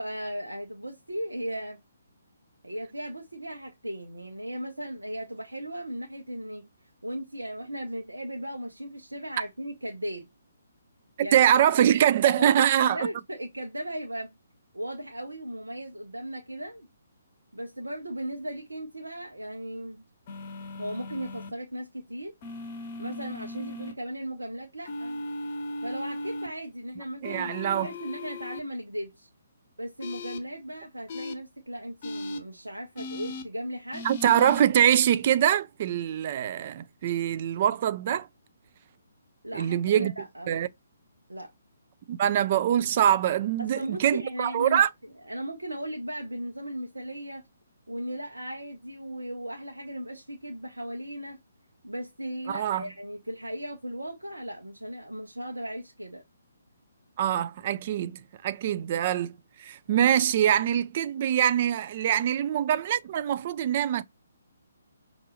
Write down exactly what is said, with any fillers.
آه، بصي هي هي فيها بصي فيها حاجتين، يعني هي مثلا هي تبقى حلوه من ناحيه ان وانتي يعني واحنا بنتقابل بقى وماشيين في الشارع عارفين الكداب يعني. تعرفي الكد الكداب هيبقى واضح قوي ومميز قدامنا كده، بس برضو بالنسبه ليكي انتي بقى يعني هو ممكن يخسرك ناس كتير مثلا عشان تكون كمان المجاملات لا، فلو على الكدب عادي ان احنا مثلا يعني لو عادي ان احنا نتعلم ما نكدبش، بس المجاملات بقى فهتلاقي نفسك لا انت مش عارفه تقولي تجاملي حد. هتعرفي تعيشي كده في ال- في الوسط ده لا اللي حاسه ان بيكذب. لا لا ما انا بقول صعب اصل د- بصي كذب يعني عادي انت، ضرورة. انا ممكن اقول لك بقى بالنظام المثاليه وان لا عادي و- واحلى حاجه ما يبقاش فيه كدب حوالينا، بس لا اه يعني في الحقيقه وفي الواقع لا مش هن... مش هقدر اعيش كده. اه اكيد اكيد قال ماشي. يعني الكذب يعني يعني المجاملات ما المفروض انها ما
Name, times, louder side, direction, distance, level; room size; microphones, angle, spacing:
voice 1, 0.0-1.8 2.6-6.7 7.0-10.3 11.2-11.4 12.2-14.3 14.7-16.9 17.5-20.0 20.8-22.3 23.0-25.2 25.8-29.3 29.8-34.0 39.4-40.6 41.3-41.5 43.6-44.8 45.3-47.4 47.9-51.4 51.8-56.2, right 1 dB, 85° right, 0.8 m, -37 dB
voice 2, 11.3-13.0 27.0-27.9 34.0-38.3 39.5-40.1 40.5-40.7 42.1-44.9 52.5-52.8 57.2-64.0, right 10 dB, 40° right, 0.3 m, -24 dB
sound 1, 20.3-21.5 22.4-23.9 24.9-26.5 27.2-28.6 30.0-30.4 31.1-31.3 32.0-32.4 33.0-33.4 33.9-34.6, left 2 dB, 40° left, 0.8 m, -37 dB
5.9 x 2.6 x 3.0 m
figure-of-eight pair, 135°, 0 cm